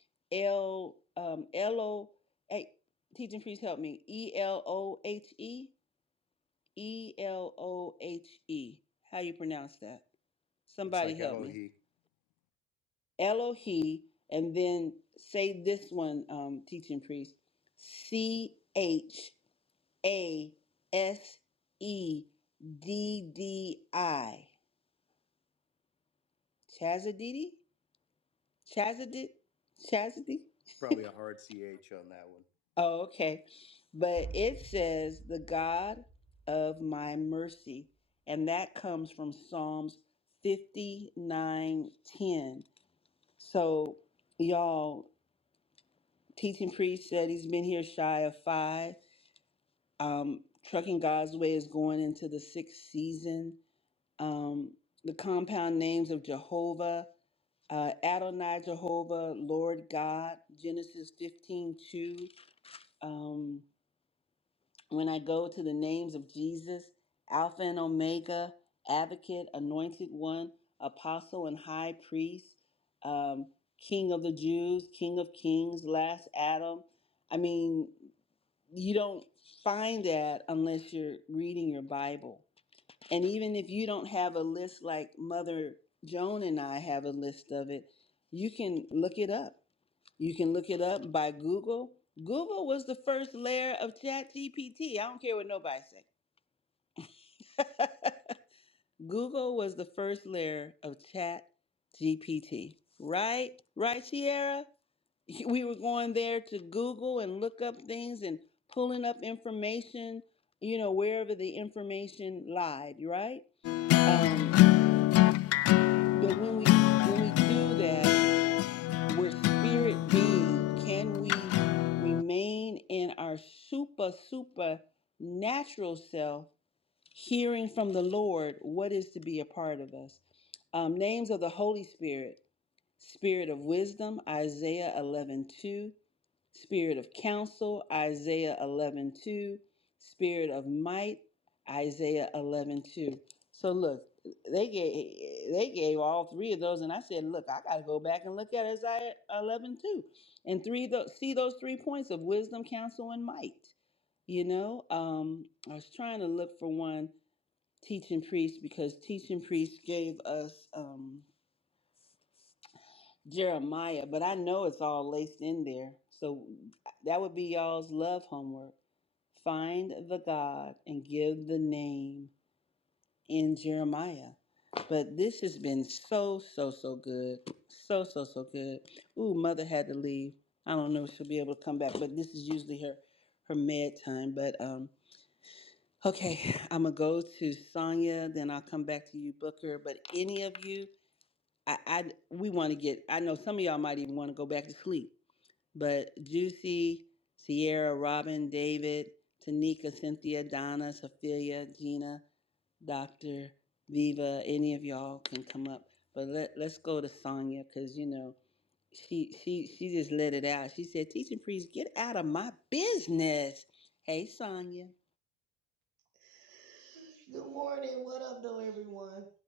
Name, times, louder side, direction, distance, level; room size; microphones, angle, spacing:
voice 1, 0.3-2.1 2.5-2.7 3.1-5.7 6.8-8.8 9.1-10.0 10.8-11.5 13.2-14.0 14.3-17.3 17.8-19.3 20.0-20.5 20.9-21.4 21.8-22.3 22.6-24.4 26.7-27.5 28.7-29.3 29.8-31.0 32.8-36.0 36.5-37.9 38.3-40.0 40.4-42.6 43.4-44.0 44.4-45.0 46.4-49.0 50.0-53.6 54.2-54.8 55.0-57.0 57.7-63.6 64.9-66.9 67.3-68.5 68.8-70.5 70.8-72.5 73.0-73.5 73.8-76.8 77.3-78.1 78.7-82.4 83.0-85.7 86.0-87.8 88.3-89.5 90.2-91.9 92.2-96.0 97.0-98.4 99.0-101.4 101.9-102.7 103.0-104.7 105.3-108.4 108.7-110.2 110.6-113.4 114.1-114.6 116.1-118.1 119.1-121.5 122.0-124.8 125.2-126.5 127.1-130.2 130.7-132.3 133.0-135.9 136.5-139.6 140.0-141.2 141.7-143.2 143.5-144.0 144.2-153.5 154.3-157.1 157.8-161.2 162.7-166.7 167.0-168.7 169.5-172.3 173.3-174.3 174.7-180.3 180.7-183.0 183.5-184.9 185.4-185.7 186.0-190.9 191.7-195.1 195.7-197.0 197.4-199.1 199.4-202.2 202.8-203.5 203.9-205.8 206.1-208.3 208.9-213.6 214.1-214.9, left 4 dB, 20° left, 0.8 m, -34 dB
voice 2, 10.9-11.7 30.8-32.4, left 15 dB, 75° left, 1.1 m, -43 dB
sound 1, 34.2-37.0, right 4 dB, 65° right, 3.5 m, -47 dB
sound 2, 113.7-122.2, left 16 dB, 50° left, 0.5 m, -26 dB
voice 3, 216.2-219.3, right 7 dB, 85° right, 2.7 m, -41 dB
15.5 x 11.0 x 3.3 m
hypercardioid pair, 65°, 30 cm